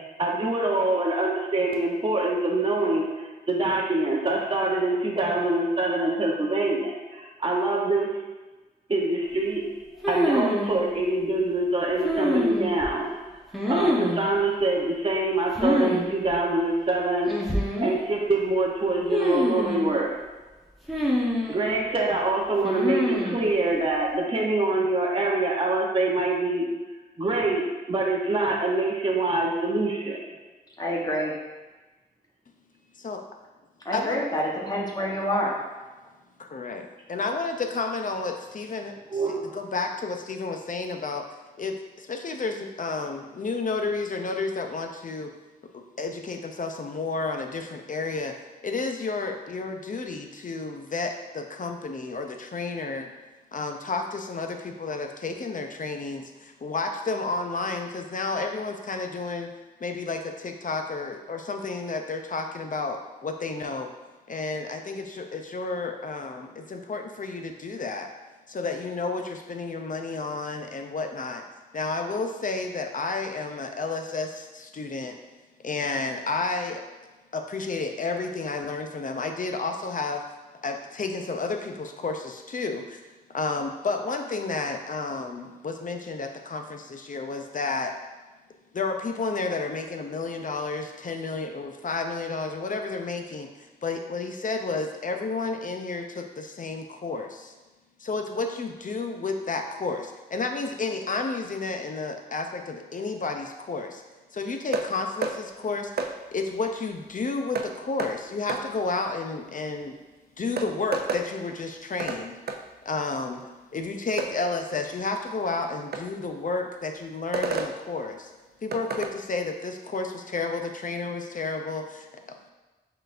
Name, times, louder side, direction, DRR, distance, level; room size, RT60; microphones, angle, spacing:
voice 1, 0.2-3.1 3.5-8.1 8.9-9.7 10.1-13.1 13.7-17.3 17.8-20.1 21.5-26.7 27.2-30.2 39.1-39.5, right 2 dB, 35° right, -2 dB, 0.8 m, -25 dB
sound 1, 10.0-10.7 12.0-12.9 13.5-14.3 15.5-16.0 16.3-16.4 17.3-18.0 19.1-19.9 20.9-21.7 22.6-23.4, equal, ahead, 1.0 m, -25 dB
voice 2, 30.8-31.4 33.8-35.6, equal, 25° left, -3 dB, 1.0 m, -27 dB
voice 3, 33.9-34.2 36.5-41.2 41.6-45.3 45.7-48.4 48.6-53.1 53.5-59.5 59.8-63.9 64.3-68.1 68.5-71.4 71.7-75.2 75.6-76.8 77.3-80.2 80.6-83.0 83.3-87.9 88.7-97.5 98.0-104.0 104.3-110.0 110.4-112.4 112.8-118.3 118.6-122.5, left 3 dB, 55° left, 5 dB, 0.5 m, -31 dB
sound 2, 104.7-104.9 105.2-105.4 106.0-106.1 107.6-107.7 108.0-108.1 108.5-108.6 110.0-110.1 110.6-111.3 112.0-112.2 112.5-112.6 114.2-114.3 115.9-116.1 117.3-117.7 118.7-119.1, right 4 dB, 75° right, 0.4 m, -29 dB
5.5 x 3.8 x 2.5 m, 1.2 s
wide cardioid pair, 65°, 16 cm